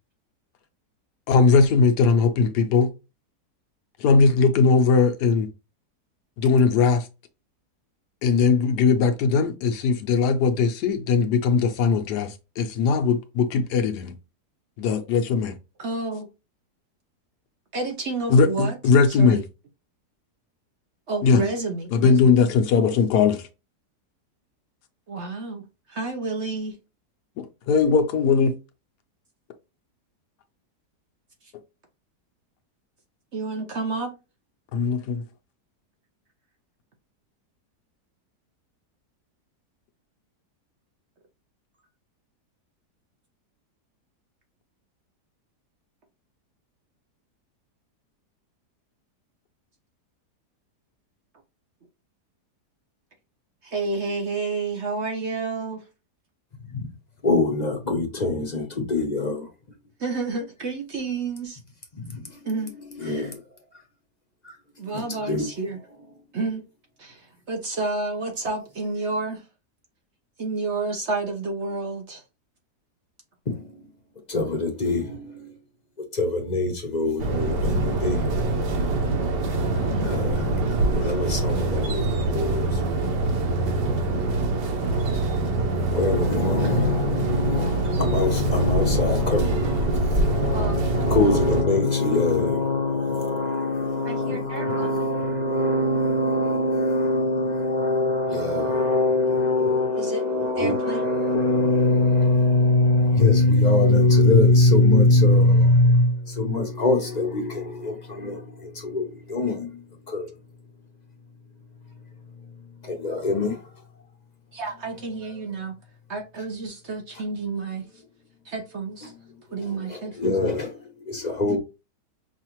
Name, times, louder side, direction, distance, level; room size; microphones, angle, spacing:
voice 1, 1.3-2.9 4.0-5.5 6.4-7.1 8.2-14.1 14.8-15.5 18.3-19.4 21.2-21.4 21.9-23.5 27.4-28.5 34.7-35.2, left 5 dB, 80° left, 1.3 m, -19 dB
voice 2, 15.8-16.3 17.7-18.8 19.1-19.4 21.1-22.3 25.1-26.8 31.4-31.5 33.3-34.1 53.6-55.9 60.0-61.6 62.4-62.7 63.0-63.3 64.8-65.8 66.3-66.7 67.0-69.5 70.4-72.2 79.9-80.2 90.5-90.8 91.2-91.3 94.0-95.0 100.0-100.3 100.6-101.1 114.5-115.7 116.1-118.0 118.4-119.1 119.5-120.5 121.5-121.6, right 3 dB, 55° right, 0.9 m, -30 dB
voice 3, 57.2-59.5 62.0-62.5 62.9-63.4 64.4-64.6 64.9-65.5 73.5-73.9 74.3-75.6 76.0-78.9 79.6-82.1 82.3-82.8 83.7-84.2 85.8-110.3 112.4-113.7 119.0-121.6, left 2 dB, 35° left, 0.7 m, -23 dB
Harbour Seagulls Day, 77.2-91.6, right 2 dB, 90° right, 1.5 m, -24 dB
5.5 x 2.5 x 2.9 m
omnidirectional pair, 1.8 m